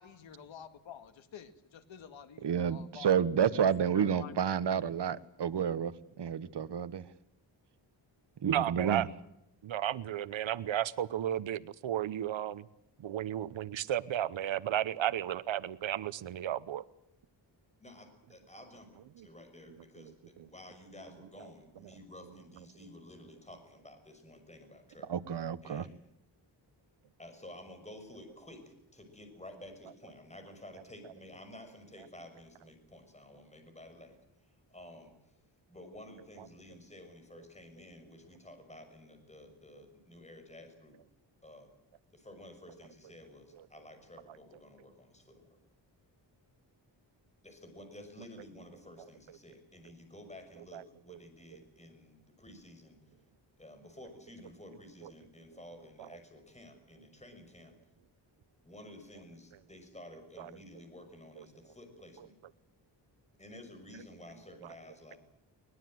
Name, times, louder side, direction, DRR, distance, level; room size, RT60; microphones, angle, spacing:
voice 1, 0.0-3.1 3.5-4.4, left 8 dB, 90° left, 10 dB, 2.1 m, -49 dB
voice 2, 2.4-7.1 8.4-9.0 25.1-25.9, right 8 dB, 65° right, 14 dB, 1.3 m, -30 dB
voice 3, 8.4-9.1 9.6-12.7 13.0-16.8 20.4-20.5 50.7-50.8 51.1-51.2 55.0-55.1 56.0-56.1 60.4-60.5 64.6-64.7, right 11 dB, 90° right, 17 dB, 1.0 m, -33 dB
voice 4, 17.8-18.9 19.2-25.1 25.6-25.9 27.2-34.2 34.7-35.1 35.7-41.0 41.4-41.8 42.1-45.6 47.4-53.0 53.6-57.7 58.6-62.4 63.4-65.2, left 1 dB, 15° left, 6 dB, 6.3 m, -52 dB
22.5 x 20.5 x 7.8 m, 0.82 s
wide cardioid pair, 115°, 45 cm